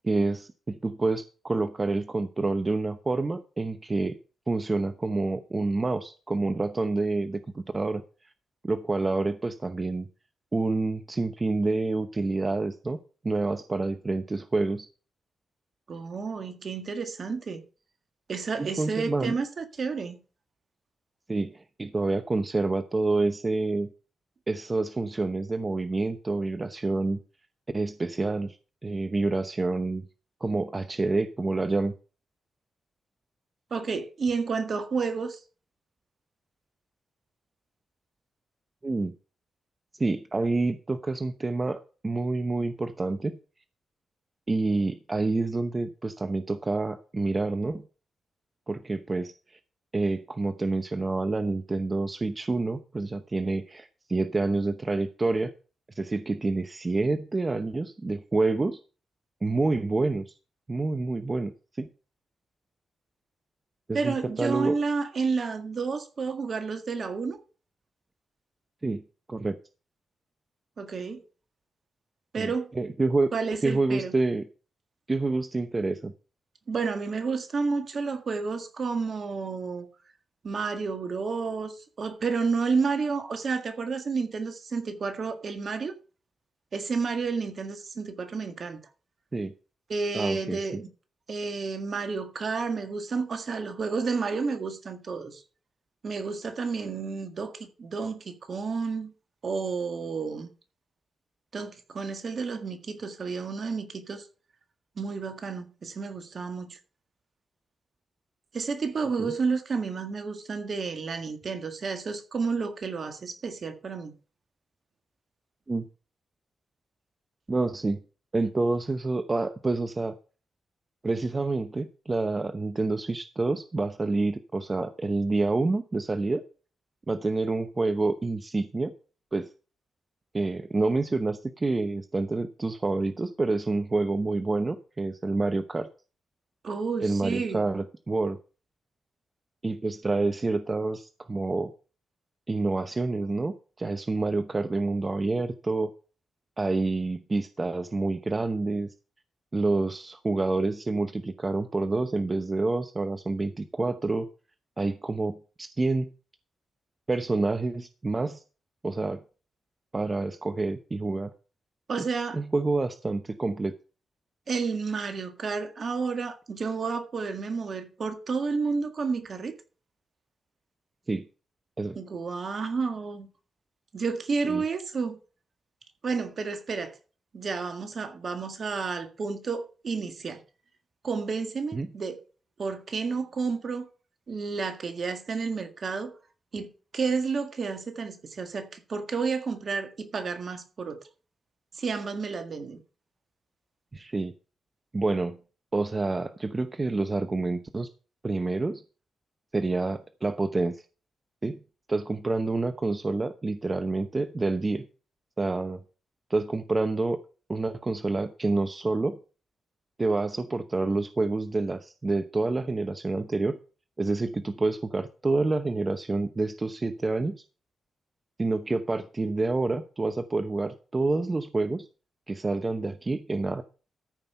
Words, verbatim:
que es que tú puedes colocar el control de una forma en que funciona como un mouse, como un ratón de, de computadora, lo cual abre pues también un sinfín de utilidades, ¿no? Nuevas para diferentes juegos. Oh, y qué interesante. Esa, Y ese conserva, tema está chévere. sí, y todavía conserva todo ese, esas funciones de movimiento, vibración eh, especial, eh, vibración como H D, como la llaman. Ok, y en cuanto a juegos, Mm, Sí, ahí tocas un tema muy, muy importante y ahí es donde pues también toca mirar, ¿no? Porque pues, eh, como te mencionaba, la Nintendo Switch uno pues ya tiene siete años de trayectoria, es decir, que tiene siete años de juegos muy buenos, muy, muy buenos, ¿sí? Es un pero yo en catálogo, la, en la dos puedo jugar los de la uno. sí, correcto. Ok, Sí. pero ¿Qué, qué jue- ¿cuál es qué el juegos pero? te, qué juegos te interesan? Bueno, a mí me gustan mucho los juegos como Mario Bros, o- pero no el Mario, o sea, ¿te acuerdas en Nintendo sesenta y cuatro el Mario? Ese Mario del Nintendo sesenta y cuatro me encanta. Sí. Ah, Eh, ok, sí. de eh, Mario Kart me gustan, o sea, los juegos de Mario me gustan todos. Me gusta también Donkey, Donkey Kong o Donkey Kong es el de los miquitos, había uno de miquitos muy bacano, ese me gustaba mucho. Ese tipo de juegos Ok. son los que a mí más me gustan de la Nintendo, o sea, eso es como lo que lo hace especial para mí. Mm. No, sí. En todos esos, ah, pues, o sea, precisamente la Nintendo Switch dos va a salir, o sea, el día uno de salida va a tener un juego insignia, pues, eh, no mencionaste que está entre tus favoritos, pero es un juego muy bueno, que es el Mario Kart, Oh, el Mario sí. Kart World, y pues trae ciertas como innovaciones, ¿no? Ya es un Mario Kart de mundo abierto, hay pistas muy grandes, los jugadores se multiplicaron por dos en vez de dos, ahora son veinticuatro, hay como cien personajes más, o sea, para escoger y jugar. O Es un sea, juego bastante completo. el Mario Kart ahora yo voy a poderme mover por todo el mundo con mi carrito. Sí, eso, ¡Guau! Yo quiero sí. eso. Bueno, pero espérate, ya vamos a, vamos al punto inicial. Convénceme Ujú. de por qué no compro la que ya está en el mercado y qué es lo que hace tan especial. O sea, que- ¿por qué voy a comprar y pagar más por otra? Si ambas me las venden. Sí. Bueno, o sea, yo creo que los argumentos primeros sería la potencia, ¿sí? Estás comprando una consola literalmente del día. O sea, estás comprando una consola que no solo te va a soportar los juegos de las de toda la generación anterior, es decir, que tú puedes jugar toda la generación de estos siete años, sino que a partir de ahora tú vas a poder jugar todos los juegos que salgan de aquí en nada.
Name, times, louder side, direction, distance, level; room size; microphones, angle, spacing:
voice 1, 0.0-4.2 4.5-8.0 8.6-10.1 10.5-14.9 18.6-19.3 21.3-23.9 24.5-27.2 27.7-30.1 30.4-31.9 38.8-39.1 40.0-43.4 44.5-47.9 48.7-49.6 49.9-55.5 55.9-58.8 59.4-60.4 60.7-61.9 63.9-64.8 68.8-69.0 69.3-69.6 72.4-73.3 73.6-74.5 75.1-76.1 89.3-89.5 90.1-90.8 109.2-109.3 115.7-115.9 117.5-118.0 118.3-120.1 121.0-126.4 127.1-128.9 129.3-129.5 130.3-135.9 137.0-138.4 139.6-141.7 142.5-145.9 146.6-148.9 149.5-154.3 154.8-156.1 157.1-158.4 158.8-159.2 159.9-161.3 162.0-162.1 162.3-163.7 171.1-171.3 171.8-172.0 174.4-174.6 181.7-181.9 193.9-194.3 194.9-195.4 195.7-197.9 198.2-198.8 199.5-200.8 201.4-201.6 201.9-204.8 205.4-205.8 206.3-207.2 207.5-209.2 210.0-213.6 214.0-217.4 218.4-221.9 222.3-223.6, right 3 dB, 35° right, 0.8 m, -28 dB
voice 2, 15.9-17.6 18.3-20.2 33.7-35.4 63.9-67.4 70.8-71.2 72.3-72.7 73.3-74.1 76.7-79.9 80.4-85.9 86.7-88.8 89.9-90.9 91.3-95.4 96.0-99.1 99.4-100.5 101.5-104.3 105.0-106.8 108.5-114.1 136.6-137.6 161.9-162.4 164.5-169.5 172.0-173.3 173.9-175.2 176.0-177.0 177.3-180.4 181.0-182.2 182.6-183.9 184.3-186.2 186.5-191.0 191.8-192.8, right 4 dB, 60° right, 1.7 m, -31 dB
13.5 x 5.4 x 5.5 m
supercardioid pair, 50°, 0 cm